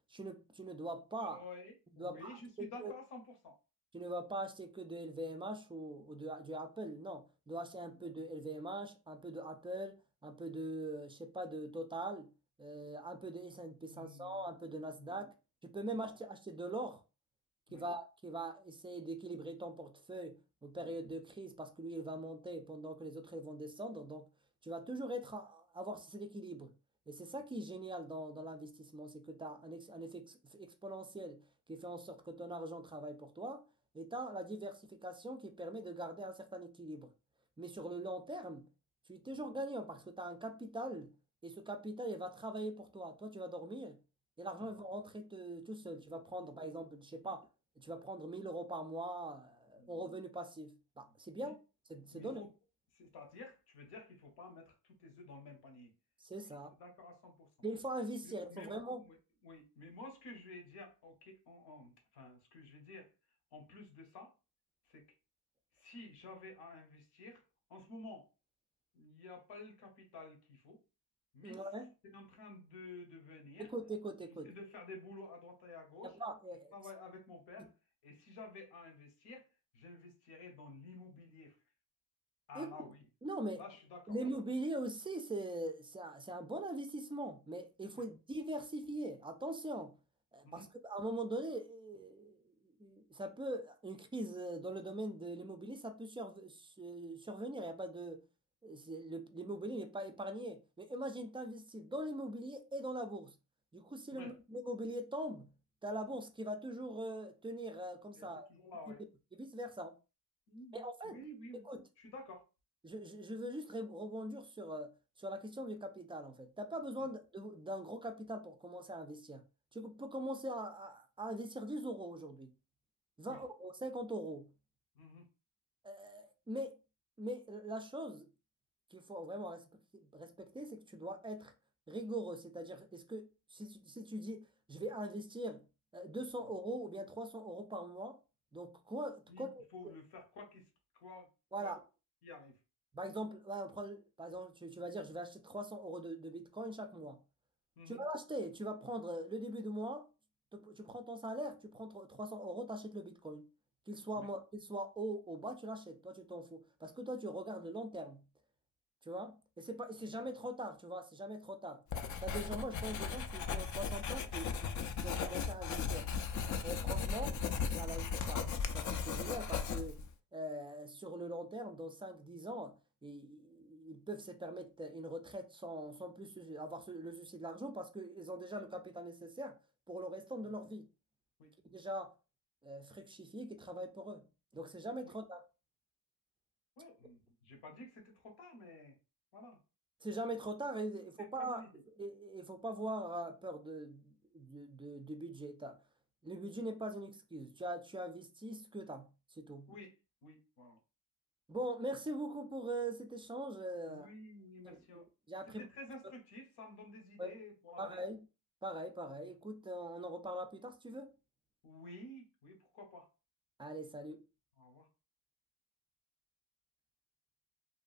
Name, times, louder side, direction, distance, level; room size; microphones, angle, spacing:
voice 1, 0.1-1.4 2.0-2.9 3.9-10.0 10.2-12.3 12.6-15.3 15.6-17.0 17.7-24.3 24.6-26.7 27.1-33.6 33.9-37.1 37.6-38.7 39.1-41.1 41.4-44.0 44.4-47.5 47.8-51.6 51.9-52.4 56.2-56.8 57.6-59.0 71.4-71.9 73.6-74.5 76.2-76.7 77.6-77.7 82.6-82.7 83.2-83.6 84.1-89.9 90.3-92.4 92.8-98.2 98.6-103.4 103.7-105.5 105.8-108.5 109.3-110.0 110.7-111.2 111.7-111.8 112.8-114.9 115.2-119.4 119.7-122.5 123.2-124.5 125.8-126.7 127.2-128.3 128.9-129.6 129.9-131.5 131.9-135.6 135.9-138.2 138.5-139.9 141.5-141.8 142.9-147.2 147.9-150.1 150.5-153.5 153.9-158.2 159.1-161.8 162.2-166.1 166.6-170.0 170.3-172.7 173.0-179.6 179.9-180.9 181.7-182.1 182.6-184.2 184.5-185.4 190.0-191.6 192.0-195.8 196.2-199.1 199.4-199.7 201.5-204.1 204.6-204.8 205.3-205.7 207.2-207.3 207.8-208.2 208.6-211.1 213.6-214.2, right 1 dB, 15° right, 0.3 m, -43 dB
voice 2, 1.2-3.6 7.9-8.0 13.9-14.5 14.9-15.2 15.7-16.0 17.7-17.9 20.8-20.9 39.3-39.4 44.6-44.7 45.8-46.0 46.3-46.5 47.2-47.3 49.8-50.0 51.4-51.5 52.1-52.5 52.9-55.9 56.5-57.5 58.2-58.7 59.0-63.1 63.5-64.3 64.9-65.1 65.8-67.4 67.7-68.2 68.9-70.8 71.3-71.7 72.1-73.7 74.4-76.2 76.7-77.7 78.0-79.5 79.7-81.6 82.5-83.0 83.5-84.2 87.9-88.1 90.4-90.7 104.1-104.3 108.2-109.0 110.5-111.7 112.0-112.4 117.0-117.1 123.3-123.4 124.9-125.3 139.3-140.6 140.9-141.3 141.6-141.7 142.2-142.6 147.8-148.0 154.1-154.3 180.4-180.5 181.4-181.6 185.0-185.1 186.8-189.0 189.3-189.6 191.2-191.8 199.7-199.9 200.2-200.8 203.9-205.1 205.6-208.0 211.6-213.1 214.6-214.9, left 2 dB, 85° left, 1.0 m, -52 dB
Writing, 161.9-170.1, left 6 dB, 50° left, 0.4 m, -37 dB
2.9 x 2.4 x 2.4 m
cardioid pair, 110°, 38 cm